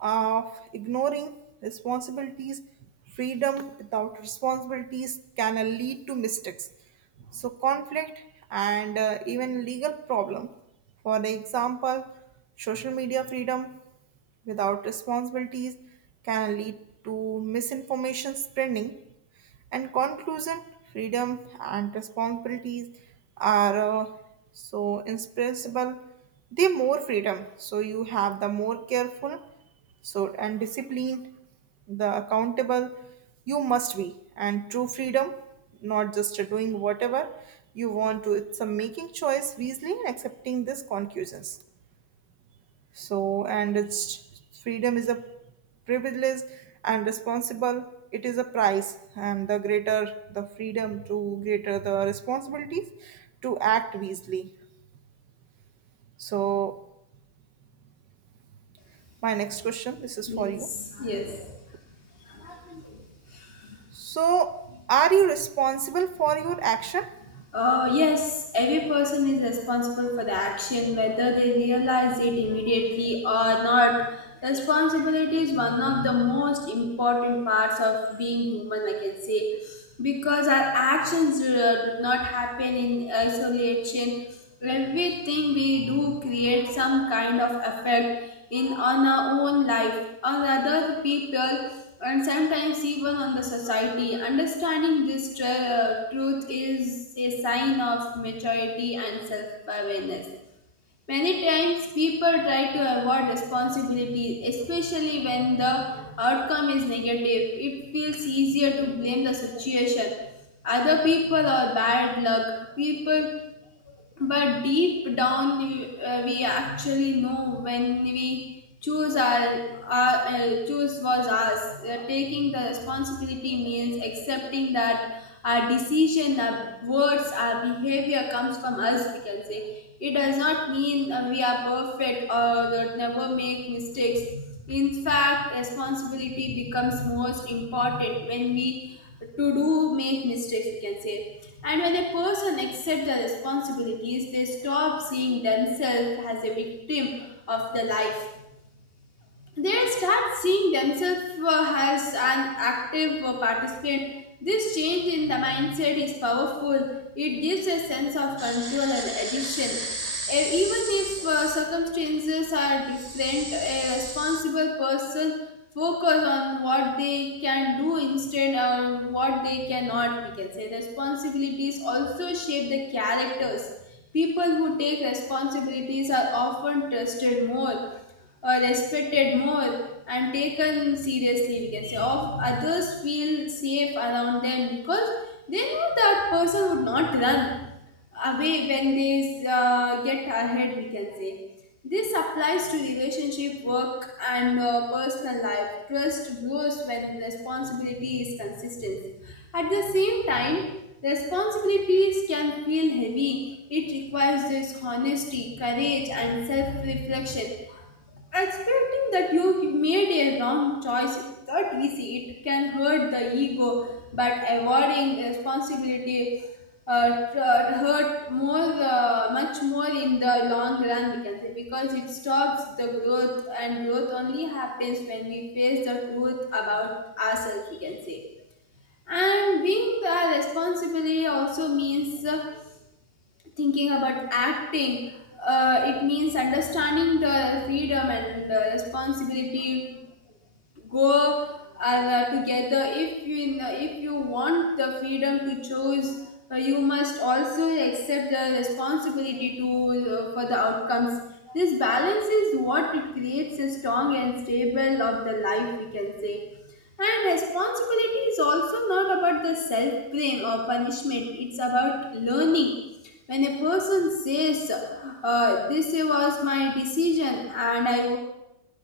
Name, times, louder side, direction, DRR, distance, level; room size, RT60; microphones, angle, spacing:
voice 1, 0.0-1.4 1.6-2.6 3.1-6.6 7.3-8.2 8.5-10.5 11.1-12.1 12.6-13.7 14.5-15.8 16.2-16.8 17.0-19.0 19.7-20.6 20.9-22.9 23.4-24.1 24.6-26.0 26.5-29.4 30.0-31.3 31.9-33.0 33.5-35.4 35.8-41.6 43.0-44.2 44.7-45.3 45.9-47.9 48.1-54.5 56.2-56.8 59.2-60.7 63.9-64.6 64.9-67.4, right 9 dB, 75° right, 15 dB, 1.8 m, -28 dB
voice 2, 60.9-61.5 62.3-63.0 63.3-63.8 67.5-84.1 84.6-89.9 90.2-91.6 92.0-100.2 101.1-110.1 110.6-113.3 114.2-118.4 118.8-129.6 130.0-148.2 149.6-154.0 154.4-156.9 157.2-159.8 160.3-165.3 165.7-173.6 174.1-177.8 178.4-179.8 180.1-185.1 185.5-187.5 188.1-191.4 191.8-200.7 201.0-207.8 208.3-216.3 216.9-228.2 229.1-232.4 233.6-240.0 240.8-246.2 246.5-251.1 251.5-256.4 257.0-262.7 263.3-268.2, left 2 dB, 30° left, 3 dB, 3.2 m, -25 dB
sound 1, 158.4-164.4, right 2 dB, 20° right, 2.4 m, -35 dB
24.0 x 22.5 x 7.4 m, 0.84 s
omnidirectional pair, 1.9 m